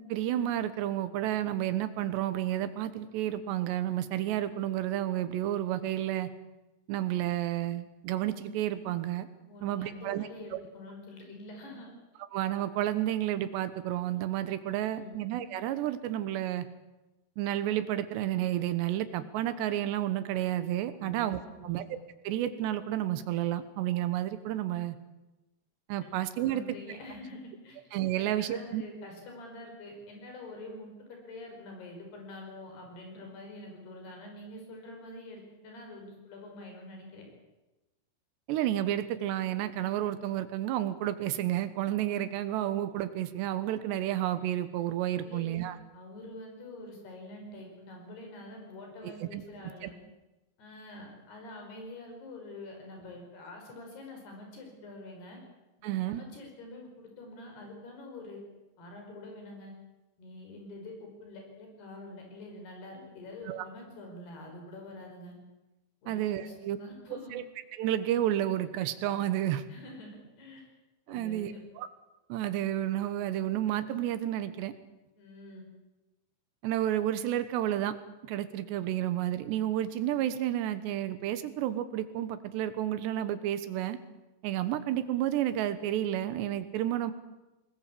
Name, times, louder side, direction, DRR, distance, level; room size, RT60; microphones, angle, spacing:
voice 1, 0.0-6.3 6.9-9.3 9.6-10.3 12.3-16.7 17.4-21.8 22.2-25.0 25.9-26.6 27.9-28.8 38.5-45.8 49.2-49.4 49.8-49.9 55.8-56.2 63.5-63.6 66.1-66.8 67.3-67.4 67.7-69.6 71.1-71.9 72.3-74.7 76.6-78.0 78.2-84.0 84.4-87.1, right 12 dB, 75° right, 12 dB, 3.3 m, -31 dB
voice 2, 9.5-11.9 14.7-15.2 20.9-21.8 26.0-27.8 28.1-37.3 45.2-45.6 45.9-50.0 50.6-55.4 55.8-58.4 58.8-59.7 60.2-65.4 66.0-67.4 69.7-70.7 71.1-71.6 75.2-75.7, left 2 dB, 65° left, 2 dB, 7.1 m, -46 dB
20.5 x 20.0 x 8.5 m, 1.1 s
omnidirectional pair, 5.1 m